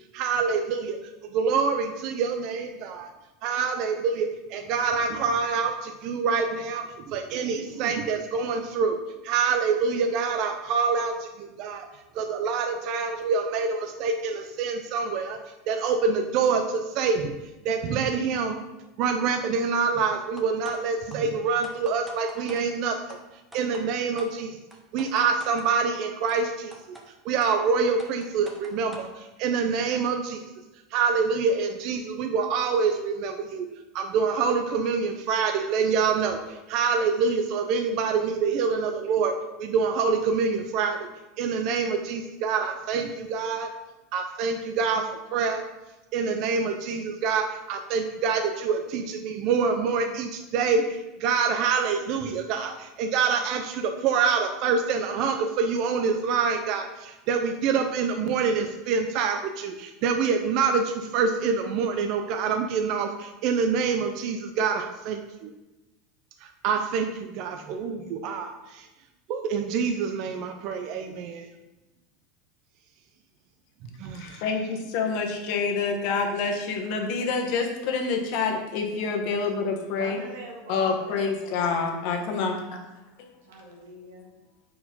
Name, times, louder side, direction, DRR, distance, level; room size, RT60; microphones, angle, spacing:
voice 1, 0.1-1.0 1.3-3.1 3.4-11.9 12.1-15.4 15.7-17.3 17.6-18.6 19.0-23.2 23.5-24.6 24.9-26.7 27.2-30.4 30.9-33.7 33.9-41.0 41.4-43.7 44.1-45.6 46.1-65.5 66.4-68.9 69.3-71.5 74.0-74.4, right 5 dB, 50° right, 5 dB, 0.5 m, -26 dB
sound 1, 20.4-20.8 21.1-21.2 21.6-22.6 23.1-23.2 23.5-23.8 24.2-24.3 24.7-25.7 26.3-26.4 26.7-27.0 27.4-27.5 28.0-29.1, equal, 5° right, 0.9 m, -45 dB
voice 2, 74.1-80.2 80.7-82.6, left 5 dB, 55° left, 2 dB, 1.1 m, -27 dB
voice 3, 80.0-81.7 82.5-82.8 83.4-84.3, right 2 dB, 85° right, 0 dB, 1.6 m, -44 dB
4.5 x 4.2 x 5.5 m, 1.0 s
supercardioid pair, 140°, 0 cm